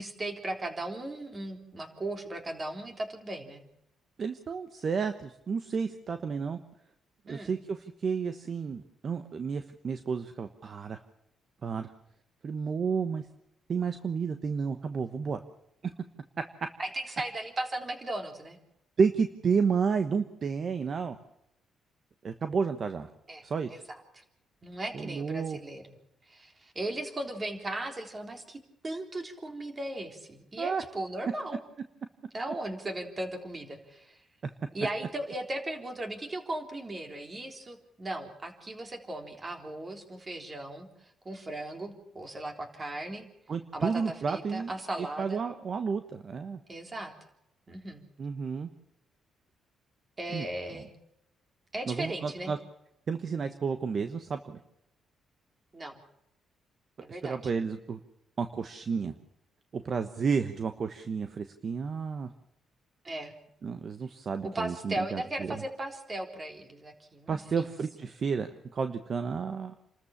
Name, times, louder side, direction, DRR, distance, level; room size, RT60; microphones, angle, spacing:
voice 1, 0.0-3.6 7.3-7.5 16.8-18.6 23.3-23.4 23.7-24.2 24.6-25.8 26.3-31.6 32.3-34.2 34.7-43.3 43.7-45.4 46.7-47.1 47.7-48.0 50.2-50.9 51.7-52.5 55.7-56.0 57.0-57.4 63.0-63.3 64.4-67.7, right 1 dB, 30° right, 4 dB, 3.7 m, -37 dB
voice 2, 4.2-6.6 7.3-11.0 11.6-11.9 12.4-13.3 13.7-15.4 19.0-21.2 22.2-23.1 23.4-23.7 24.9-25.6 30.6-30.8 34.4-34.5 43.5-44.7 45.0-46.6 48.2-48.7 50.3-50.5 50.7-50.8 51.9-52.6 53.1-54.6 57.2-58.0 58.4-59.1 59.7-62.3 63.6-65.6 67.3-69.7, right 5 dB, 50° right, 8 dB, 1.2 m, -31 dB
28.5 x 13.5 x 7.3 m, 0.82 s
cardioid pair, 90°, 0 cm